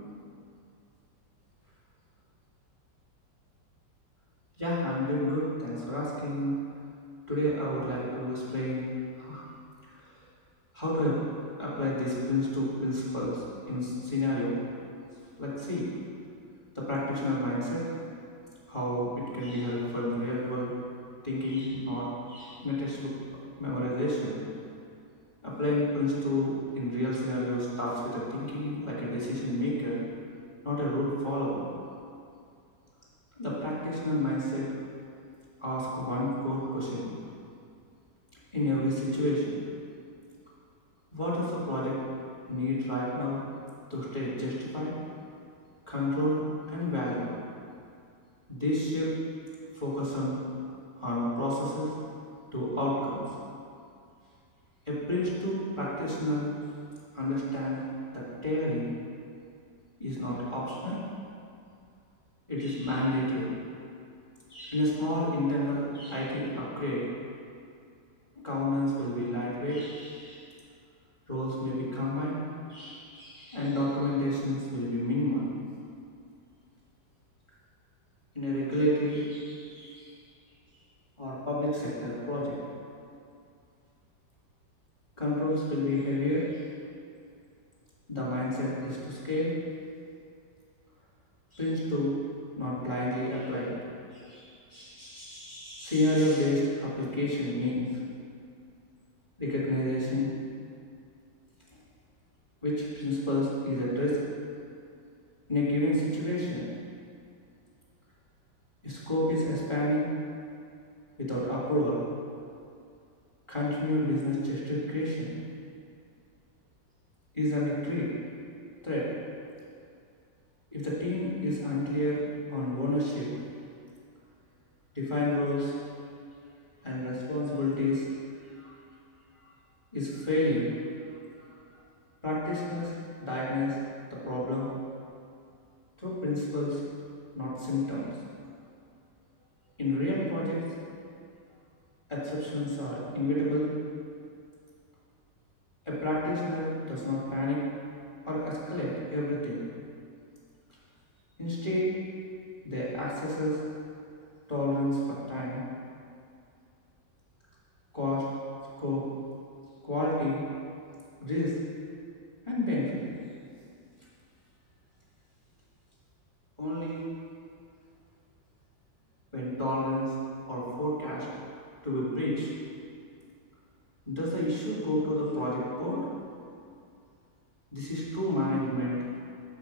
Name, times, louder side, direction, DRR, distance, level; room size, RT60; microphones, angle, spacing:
voice 1, 4.6-6.5 7.3-8.9 9.2-9.4 10.7-11.2 11.6-14.6 15.4-15.9 16.7-17.8 18.7-20.7 21.2-23.1 23.6-24.4 25.4-30.0 30.6-31.7 33.4-34.8 35.6-37.1 38.5-39.6 41.1-42.0 42.5-43.4 43.9-45.0 45.9-47.4 48.5-49.1 49.7-50.5 51.0-51.9 52.5-53.2 54.9-56.5 57.1-57.8 58.1-58.9 60.0-61.0 62.5-63.5 64.5-67.0 68.4-70.5 71.3-72.4 72.7-75.5 78.3-80.1 81.2-82.6 85.2-86.7 88.1-89.5 91.5-92.1 92.6-93.8 94.1-97.9 99.4-100.3 102.6-104.2 105.5-106.7 108.8-110.1 111.2-112.0 113.5-115.4 117.3-118.1 118.8-119.1 120.7-122.2 122.5-123.3 124.9-125.8 126.8-128.1 128.6-128.7 129.9-130.7 131.0-131.1 132.2-133.8 134.1-134.7 136.0-136.8 137.3-138.1 139.8-140.6 142.1-143.7 145.9-147.6 148.2-149.6 151.4-151.9 152.6-153.6 154.5-155.6 157.9-158.2 158.8-159.1 159.9-160.4 161.2-161.6 162.5-163.0 166.6-167.0 169.3-170.1 170.5-171.3 171.8-172.5 174.1-176.0 177.7-179.0, left 1 dB, 15° left, -8 dB, 1.9 m, -30 dB
7.4 x 5.8 x 5.2 m, 2.4 s
omnidirectional pair, 2.0 m